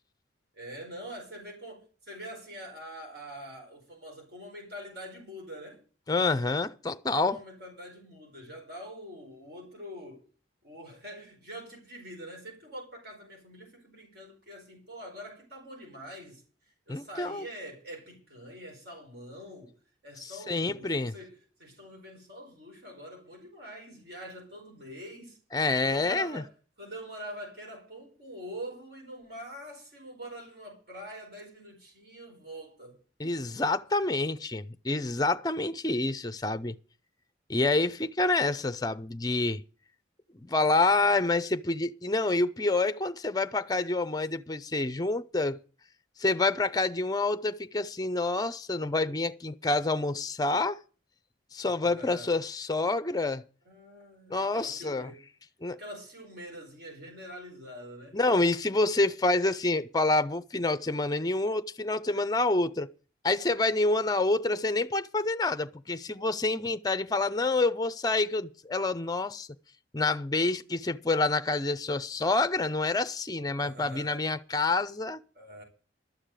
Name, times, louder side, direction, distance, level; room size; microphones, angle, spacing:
voice 1, 0.6-5.8 7.2-10.3 10.6-16.4 16.9-25.4 25.8-26.5 26.8-33.0 51.6-52.3 53.7-55.2 55.7-58.2 73.4-74.3 75.3-75.6, equal, 55° right, 4.5 m, -45 dB
voice 2, 6.1-7.4 16.9-17.5 20.2-21.1 25.5-26.4 33.2-36.7 37.5-39.6 40.3-45.6 46.2-50.8 51.5-53.4 54.3-55.1 55.6-55.8 58.1-62.9 63.2-69.5 69.9-75.2, left 2 dB, 20° left, 0.5 m, -27 dB
12.5 x 6.6 x 9.0 m
head